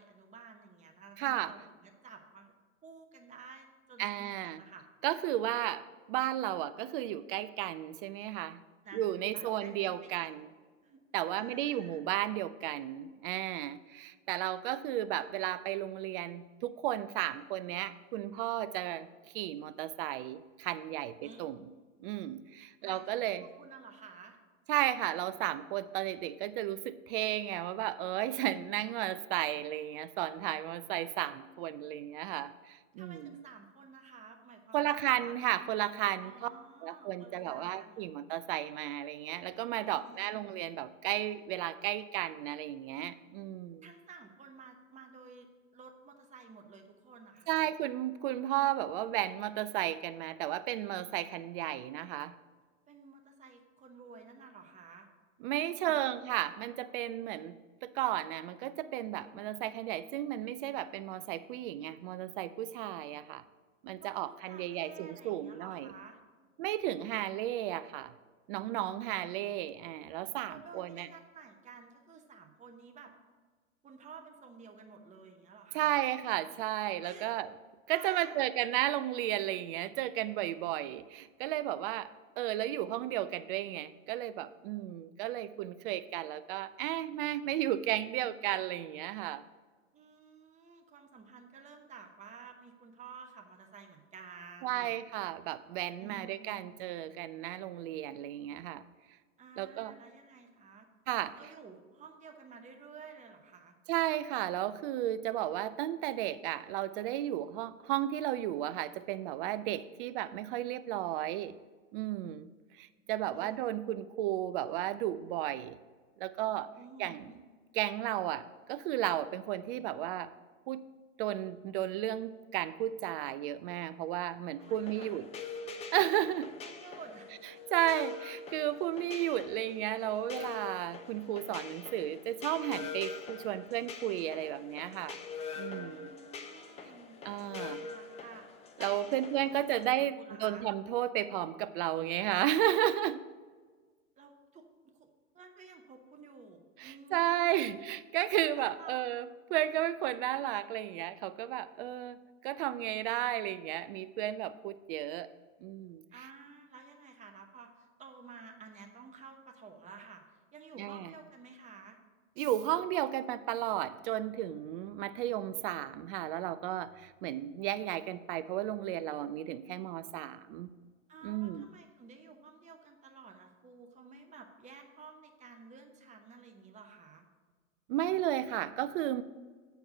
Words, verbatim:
อนุบาล อย่างเงี้ย ทั้ง ค่ๆ เราะ ถึงจะจับมาคู่กันได้จนอา สนิทกันน่ะค่ะ ก็คือว่าบ้านเราอะก็คืออยู่ใกล้กันใช่ไหมคะ? ใช่ อยู่ในบ้โานใกล้ ซนเดียวกัน แต่ว่าใชไม่ได้อยู่หมู่่ บ้านเดียวกัน อา แต่เราก็คือแบบเวลาไปโรงเรียนทุกคน สาม คนเนี้ย คุณพ่อจะขี่มอเตอร์ไซค์คันใหญ่ไปส่ง อืม อืม หมเราายกถึ็เลย งตัวคุณน่ะเหรอคะ? ใช่ค่ะ เรา สาม คนตอนเด็ก ๆ ก็จะรู้สึกเท่ไงว่าแบบ เอ๊ย ฉันนั่งมอเตอร์ไซค์ อะไรอย่างเงี้ย ซ้อนท้ายมอเตอร์ไซค์ สาม คน อะไรอย่างเงี้ยค่ะ อทืำไมถึง ม สาม คนนะคะ? หมายควาคนลมวะ่า คันค่ะ คนละคัน อ๋อ พ่อแต่ละคนจะแบบว่าขี่มอเตอร์ไซค์มา อะไรอย่างเงี้ย แล้วก็มาดรอปหน้าโรงเรียนแบบใกล้ เวลาใกล้กัน อะไรอย่างเงี้ย อืม ทั้ง สาม คนมา มาโดยรถมอเตอร์ไซค์หมดเลยทุกคนน่ะคใช่ ะ? คุณ คุณพ่อแบบว่าแว้นมอเตอร์ไซค์กันมา แต่ว่าเป็นมอเตอร์ไซค์คันใหญ่นะคะ เป็นมอเตอร์ไซค์คนรวยนั่นน่ะเหรอคะ? ไม่เชิงค่ะ มันจะเป็นเหมือน แต่ก่อนน่ะมันก็จะเป็นแบบมอเตอร์ไซค์คันใหญ่ ซึ่งมันไม่ใช่แบบเป็นมอเตอร์ไซค์ผู้หญิงไง มอเตอร์ไซค์ผู้ชายอะค่ะ มันจะออกคันใหญ่ ๆ Harley อะไรสอย่างเง ี้ยเๆ หหน่อย รอคะ? ไม่ถึง Harley อะค่ะ น้อง ๆ Harley อา แล้ว สาแล้ม วโดยทคนนี่่ะ นัดหมายกัน ก็คือ สาม คนนี้แบบ คุณพ่อเป็นทรงเดียวกันหมดเลย อย่างเงี้ยเหรอใชคะ? ่ค่ะ ใช่ แล้วก็ ก็จะมาเจอกันหน้าโรงเรียน อะไรอย่างเงี้ย เจอกันบ่อย ๆ ก็เลยแบบว่า เออ แล้วอยู่ห้องเดียวกันด้วยไง ก็เลยแบบ อืม ก็เลยคุ้นเคยกัน แล้วก็ อา มา มาอยู่แก๊งเดียวกัน อะไรอย่างเงี้ยค่ะ อืม ความสัมพันธ์ก็เริ่มจากว่ามีคุณพ่อขับมอเตอร์ไซค์เหมือนกัน ใช่ค่ะ แบบแว้นอืมาด้วยกัน เจอม กันหน้าโรงเรียน อะไรอย่างเงี้ยค่ะ อา แล้วก็ แล้วยังไงคะ? ค่ะ ก็อยู่ห้องเดียวกันมาเรื่อย ๆ เลยเหรอคะ? ใช่ค่ะ แล้วคือจะบอกว่าตั้งแต่เด็กอะ เราจะได้อยู่ห้อง ห้องที่เราอยู่อะค่ะ จะเป็นแบบว่าเด็กที่แบบไม่ค่อยเรียบร้อย อืม จะแบบว่าโดนคุณครูแบบว่าดุบ่อย แล้วก็อือย่างม แก๊งเราอะ ก็คือเราอะเป็นคนที่แบบว่าพูด โดน โดนเรื่องการพูดจาเยอะมาก เพราะว่าเหมือนพูดไม่หยุด พูดไม่หยุด ใช่ คือพูดไม่หยุด อะไรอย่างเงี้ย แล้วเวลาคุณครูสอนหนังสือจะชอบหันไป ค ชวนเพื่อนคุย อะไรแบบเนี้ยค่ะ อืม อืม เออ น่ารักอะ แล้วเพื่อน ๆ ก็จะได้แล้วคุณล่ะคโดนะ? ทำโทษไปพร้อมกับเราไงคะ แล้วทุก คุ เพื่อนก็ยังคบคุณอยู่ อืใช่ ม ก็คือแลแ้บบ ว เออ เพื่อนก็เป็นคนน่ารัก อะไรอย่างเงี้ย เขาก็แบบ เออ ก็ทำไงได้ อะไรอย่างเงี้ย มีเพื่อนแบบพูดเยอะ อืม อา แล้วยังไงคะ? แล้วพอโตมา อันเนี้ยต้องเข้าประถมแล้วค่ะ ยังอยู่อห้องเดีา ยวกันไหมคะ? อยู่ห้องเดียวกันมาตลอดจนถึงมัธยม สาม ค่ะ แล้วเราก็เหมือนแยกย้ายกันไป เพราะว่าโรงเรียนเราอะมีถึงแค่ ม. สาม อ้าว แล้อืม วทำไมถึงได้อยู่ห้องเดียวกันตลอดอะ ครูเขาไม่แบบแยกห้องในการเลื่อนชั้น อะไรอย่างงี้เหรอคะ? ไม่เลยค่ะ ก็คือ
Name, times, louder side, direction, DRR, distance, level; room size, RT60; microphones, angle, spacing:
voice 1, 0.0-2.5 2.8-4.9 8.8-9.1 9.3-10.3 10.8-11.0 11.4-12.1 21.2-21.4 22.8-24.4 33.0-35.3 36.2-38.1 39.8-40.4 43.8-45.5 45.7-47.6 52.9-55.1 55.9-56.1 64.0-66.2 70.5-73.1 73.8-75.9 77.0-77.3 77.9-78.4 89.9-94.9 96.0-96.7 99.4-100.9 101.1-103.7 113.3-113.5 116.7-117.4 124.6-125.2 126.6-127.3 135.7-138.4 138.8-140.6 144.2-144.6 144.9-145.1 145.3-147.8 148.5-149.0 149.6-149.8 156.1-162.0 171.1-177.3, right 5 dB, 20° right, 4 dB, 0.8 m, -52 dB
voice 2, 1.2-1.5 4.0-4.6 5.0-8.6 8.9-10.5 11.1-19.1 19.3-21.6 22.0-23.5 24.7-33.4 34.7-36.3 36.8-43.8 47.5-52.3 55.4-57.6 57.8-63.4 63.8-65.9 66.6-68.1 68.5-71.1 75.7-77.5 77.9-82.1 82.4-89.4 94.6-98.8 99.6-99.9 101.1-101.3 103.9-111.5 111.9-112.5 112.8-115.8 116.2-116.7 117.0-117.3 117.7-120.3 120.7-120.8 121.2-125.3 125.9-126.5 127.7-135.2 135.6-136.1 137.2-137.8 138.8-140.1 140.4-143.2 146.8-152.2 152.4-155.3 155.6-156.0 160.8-161.1 162.4-170.7 171.2-171.7 177.9-179.2, right 14 dB, 45° right, 14 dB, 0.4 m, -33 dB
sound 1, 124.6-139.9, left 5 dB, 15° left, 0.5 m, -44 dB
7.8 x 4.6 x 6.6 m, 1.4 s
hypercardioid pair, 105°, 40 cm